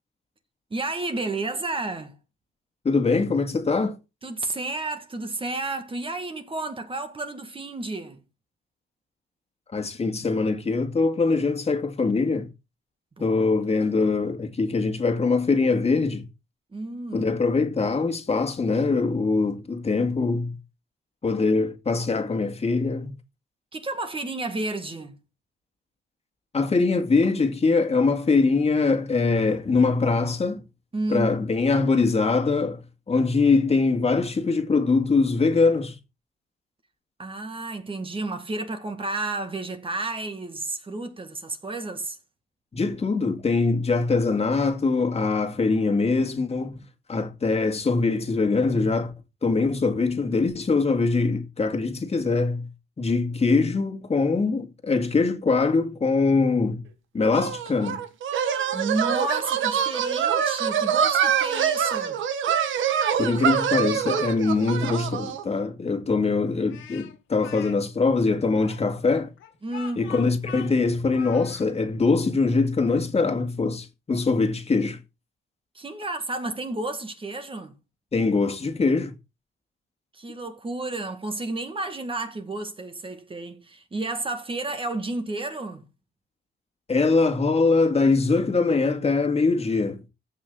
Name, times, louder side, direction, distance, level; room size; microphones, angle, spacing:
voice 1, 0.7-2.1 4.2-8.2 13.2-13.5 16.7-17.4 23.7-25.2 30.9-31.4 37.2-42.2 58.7-62.2 69.6-70.1 75.7-77.7 80.1-85.8, right 2 dB, 25° right, 1.9 m, -31 dB
voice 2, 2.8-4.0 9.7-12.5 13.2-16.3 17.1-20.6 21.2-23.2 26.5-30.6 31.1-32.8 33.1-36.0 42.7-46.8 47.1-49.1 49.4-52.7 53.0-56.8 57.1-58.0 63.2-69.3 70.0-75.0 78.1-79.1 86.9-90.0, left 4 dB, 30° left, 2.1 m, -23 dB
sound 1, 57.3-65.4, right 8 dB, 80° right, 1.6 m, -25 dB
Speech, 66.7-67.7 68.6-71.6, left 8 dB, 85° left, 1.9 m, -42 dB
15.0 x 5.9 x 3.8 m
cardioid pair, 90°, 20 cm